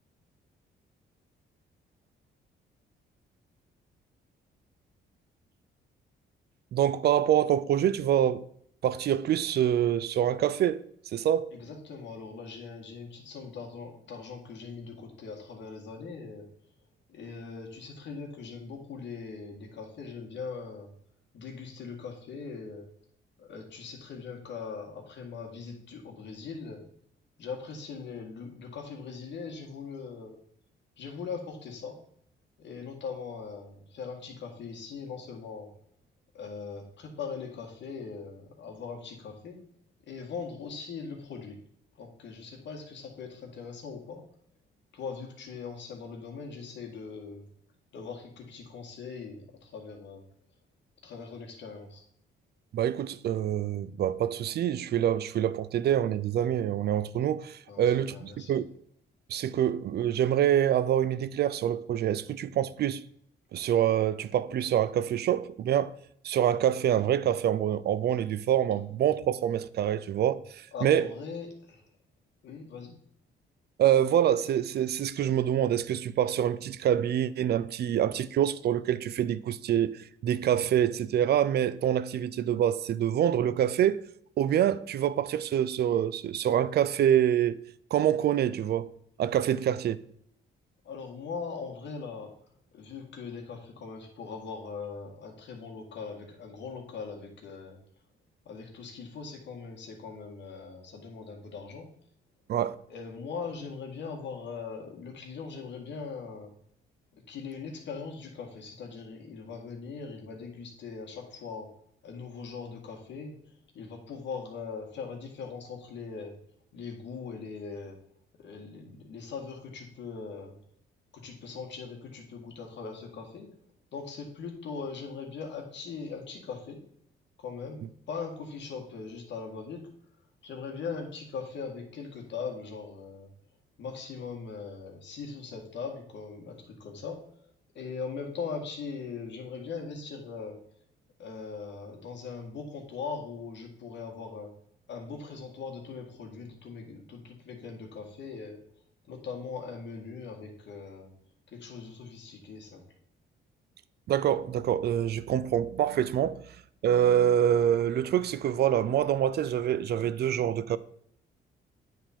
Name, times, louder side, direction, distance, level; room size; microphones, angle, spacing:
voice 1, 6.7-8.4 8.8-10.8 11.1-11.5 52.7-58.6 59.3-63.0 63.5-65.9 66.2-71.1 73.8-84.0 84.4-87.6 87.9-88.9 89.2-90.0 102.5-102.8 154.1-156.4 156.8-160.8, right 10 dB, 55° right, 0.4 m, -26 dB
voice 2, 11.5-16.5 17.1-20.9 21.3-22.9 23.4-26.8 27.4-30.4 31.0-32.0 32.6-35.7 36.3-39.6 40.0-41.6 42.0-44.2 44.9-47.5 47.9-50.2 51.0-52.0 57.7-58.5 70.7-71.9 72.4-72.9 89.5-89.6 90.8-92.3 92.7-97.8 98.5-101.9 102.9-106.5 107.1-111.7 112.0-113.4 113.7-116.4 116.7-118.0 118.4-120.6 121.1-123.5 123.9-126.8 127.4-129.8 130.4-133.3 133.8-137.2 137.8-140.6 141.2-144.5 144.9-148.6 149.1-151.1 151.5-152.8, left 5 dB, 65° left, 1.8 m, -40 dB
9.1 x 3.7 x 4.3 m
cardioid pair, 90°, 20 cm